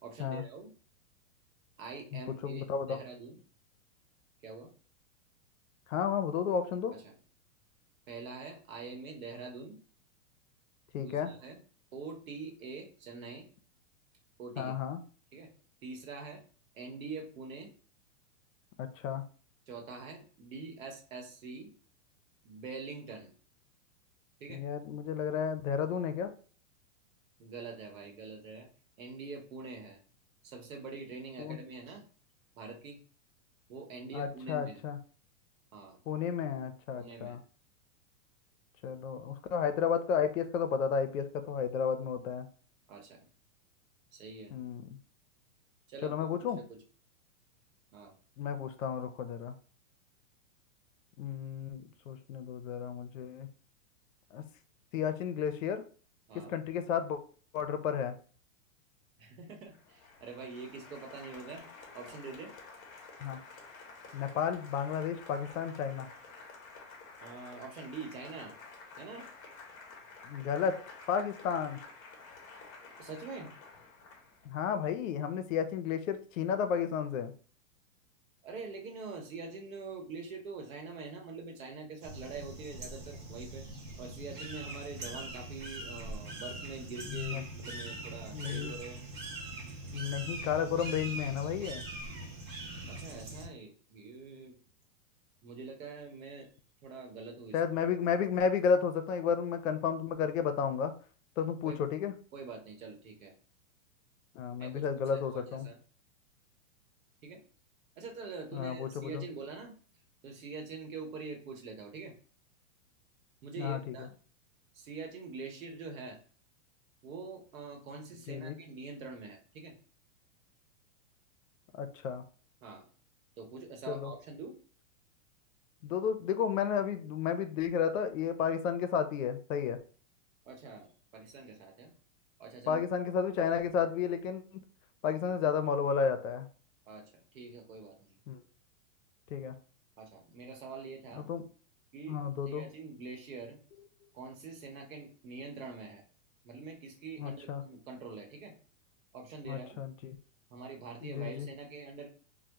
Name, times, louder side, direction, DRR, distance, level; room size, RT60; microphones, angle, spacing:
voice 1, 0.0-0.7 1.8-3.4 4.4-4.7 6.9-7.2 8.1-9.8 11.0-11.6 11.9-13.5 14.4-14.7 15.3-15.5 15.8-16.4 16.7-17.7 19.7-21.7 22.4-23.3 24.4-24.6 27.4-28.7 29.0-30.0 30.4-32.1 32.6-33.0 33.7-34.8 35.7-36.0 37.0-37.4 42.9-43.2 44.1-44.5 45.9-46.1 46.5-46.8 47.9-48.1 56.3-56.5 59.2-62.5 67.2-68.6 69.0-69.3 73.0-73.5 78.4-83.7 84.0-89.0 92.9-94.6 95.4-96.5 96.8-97.6 101.6-101.8 102.3-103.3 104.6-105.8 107.2-107.4 108.0-109.7 110.2-112.1 113.4-114.1 114.7-116.2 117.0-119.8 122.6-122.8 123.4-124.6 130.5-131.9 132.4-132.8 136.9-138.2 140.0-141.3 141.9-142.2 142.5-143.6 144.1-146.0 146.4-148.6 149.1-149.8 150.5-152.1, right 4 dB, 75° right, 3 dB, 0.9 m, -45 dB
voice 2, 2.1-3.0 5.9-6.9 10.9-11.3 14.6-15.0 18.8-19.2 24.5-26.3 31.4-31.6 34.1-35.0 36.1-37.4 38.8-42.5 44.5-45.0 46.0-46.6 48.4-49.6 51.2-53.5 54.3-54.4 54.9-55.8 56.3-57.2 57.5-58.2 63.2-63.4 64.1-66.1 70.2-70.8 71.1-71.8 74.4-77.3 87.0-87.4 88.3-88.7 89.9-91.8 97.5-100.9 101.4-102.1 104.3-105.7 108.5-109.2 113.6-113.9 118.3-118.6 121.7-122.2 123.9-124.1 125.8-129.8 132.7-134.6 135.0-136.5 138.3-138.4 139.3-139.6 141.1-141.4 142.1-142.6 147.2-147.6 149.5-150.2 151.0-151.5, left 7 dB, 70° left, 8 dB, 0.5 m, -32 dB
Applause, 59.7-74.5, left 4 dB, 35° left, 0.7 m, -51 dB
sound 1, 82.0-93.5, right 2 dB, 20° right, 0.3 m, -42 dB
2.2 x 2.1 x 2.8 m, 0.41 s
hypercardioid pair, 140°, 41 cm